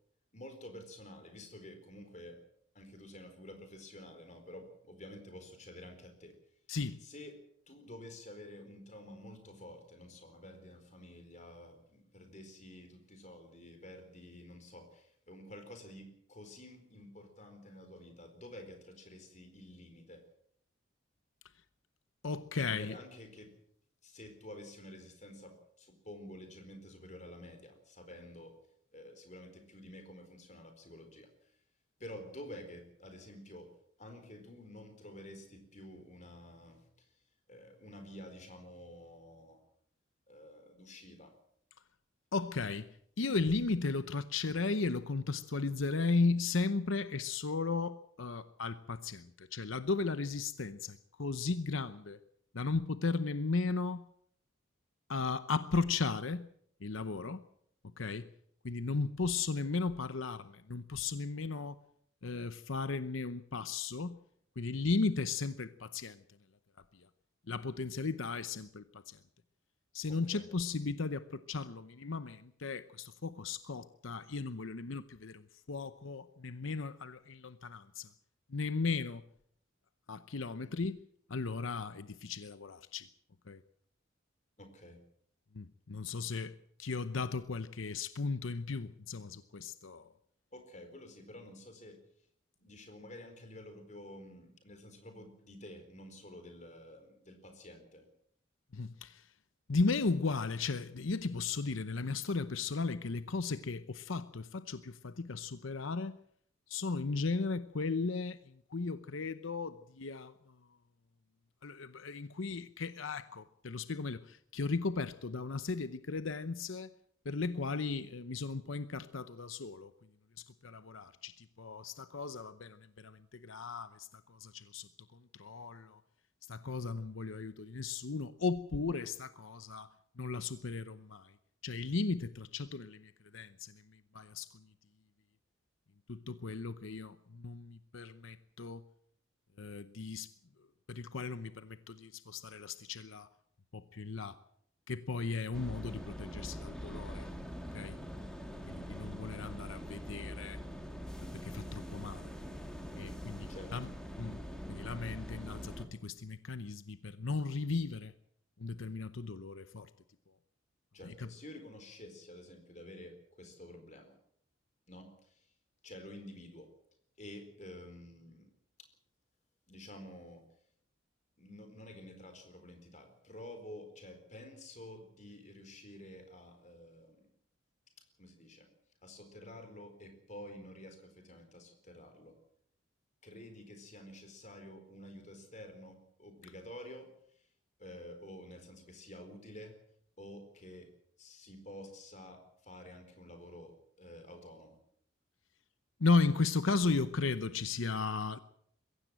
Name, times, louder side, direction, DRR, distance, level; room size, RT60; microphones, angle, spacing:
voice 1, 0.3-2.4 2.7-6.4 7.0-20.3 22.6-23.5 24.0-28.6 28.9-31.5 32.0-33.7 34.0-37.1 37.5-39.6 40.3-41.3 70.1-70.5 80.6-80.7 84.6-85.0 90.5-92.0 92.6-98.1 153.5-153.7 160.9-164.1 164.9-165.5 165.8-166.7 167.2-168.5 168.8-168.9 169.7-170.4 171.4-177.3 178.2-178.7 179.0-182.4 183.2-187.1 187.4-187.5 187.8-189.8 190.2-190.9 191.2-194.8, left 1 dB, 35° left, 7 dB, 4.3 m, -50 dB
voice 2, 6.7-7.0 22.2-23.0 42.3-52.2 52.5-54.1 55.1-56.5 56.8-57.4 58.0-58.3 58.6-61.8 62.2-64.2 64.6-66.2 66.9-67.1 67.5-69.2 69.9-78.1 78.5-79.2 80.1-81.0 81.3-83.1 83.5-83.6 85.5-90.1 98.7-99.3 99.7-106.2 106.7-110.6 111.6-116.9 117.2-119.9 120.4-126.0 126.4-129.9 130.2-131.3 131.6-134.7 136.1-138.8 139.6-140.3 140.9-143.3 143.7-144.4 144.9-147.3 147.7-148.0 148.7-150.6 151.3-152.3 153.0-154.4 154.7-158.1 158.6-159.9 161.0-161.3 196.0-198.4, left 4 dB, 85° left, 13 dB, 0.8 m, -36 dB
sound 1, 145.5-155.9, equal, 5° left, 2.4 m, -44 dB
22.0 x 16.5 x 7.7 m, 0.67 s
head